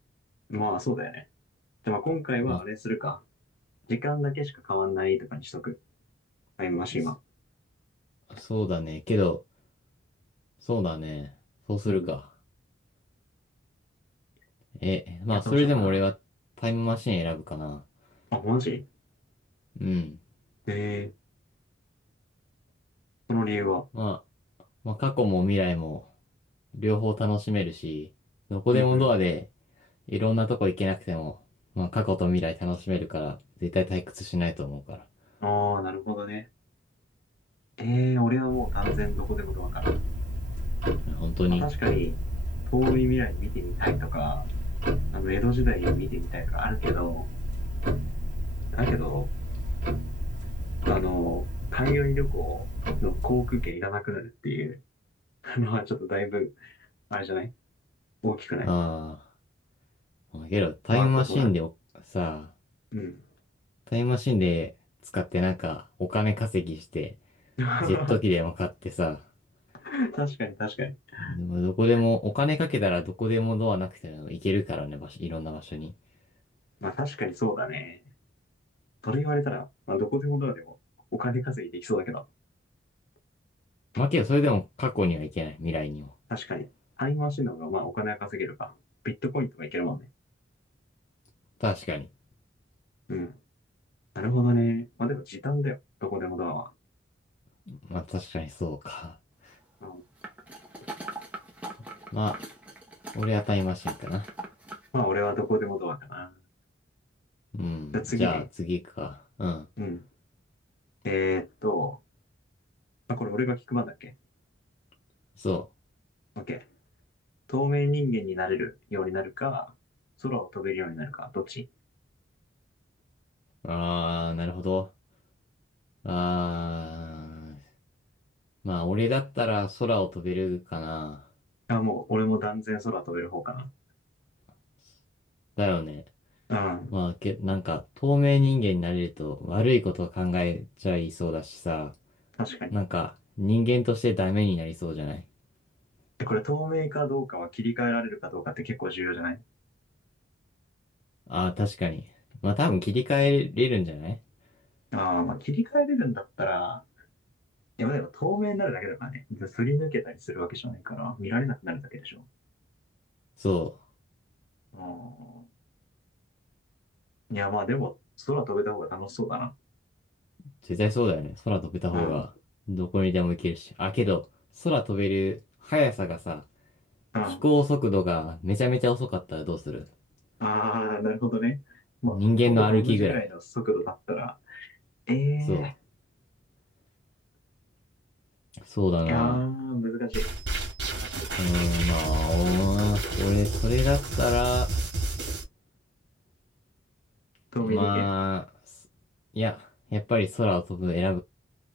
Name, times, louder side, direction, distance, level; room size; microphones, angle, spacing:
voice 1, 0.5-1.2 1.8-3.2 3.9-5.7 6.6-7.2 11.9-12.1 15.5-16.0 18.3-18.8 20.7-21.1 23.3-23.8 28.7-29.1 35.4-36.4 37.8-39.9 41.5-42.1 42.7-44.5 45.1-47.3 48.7-49.3 50.9-52.6 53.0-54.8 55.4-56.7 57.1-57.5 58.2-58.7 60.9-61.5 62.9-63.2 67.6-68.2 69.8-71.4 76.8-78.0 79.0-80.7 81.1-82.2 86.3-86.7 87.0-88.7 89.0-90.1 93.1-93.3 94.1-95.8 96.0-96.7 99.8-100.0 104.9-106.3 107.9-108.5 109.8-110.0 111.0-112.0 113.1-114.1 116.4-116.6 117.5-119.7 120.2-121.6 131.7-133.7 136.5-136.9 137.5-137.6 142.4-142.8 146.2-149.4 154.9-156.8 157.8-162.2 164.7-165.5 167.3-169.5 171.9-172.2 177.1-177.5 180.4-181.6 182.0-182.2 182.5-184.7 185.1-185.7 189.1-190.3 197.5-198.1, left 1 dB, 55° left, 0.8 m, -29 dB
voice 2, 8.3-9.4 10.6-11.3 11.7-12.2 14.8-16.1 16.6-17.8 19.8-20.2 23.9-24.2 24.8-26.0 26.7-28.1 28.5-29.4 30.1-31.4 31.8-35.0 41.1-41.7 58.6-59.2 60.3-61.7 62.1-62.5 63.9-64.7 65.1-67.1 67.9-69.2 71.3-75.9 84.0-86.1 91.6-92.1 97.7-99.1 99.4-99.5 102.1-102.4 103.1-104.3 107.5-109.7 115.4-115.7 123.6-124.9 126.0-127.6 128.6-131.2 135.6-136.0 136.9-141.9 142.7-143.1 143.4-145.2 151.3-152.0 152.4-154.2 163.4-163.7 170.6-172.3 172.7-174.3 174.6-176.4 177.4-179.9 182.1-183.2 185.5-185.7 188.6-189.4 191.4-194.8 197.6-198.4 199.3-201.2, left 2 dB, 35° left, 0.5 m, -27 dB
Tick-tock, 38.5-53.7, equal, 45° right, 1.0 m, -29 dB
sound 1, 100.2-104.9 105.2-105.3, right 2 dB, 10° right, 0.8 m, -41 dB
sound 2, 190.1-195.4, right 2 dB, 70° right, 1.2 m, -29 dB
3.2 x 2.3 x 2.3 m
head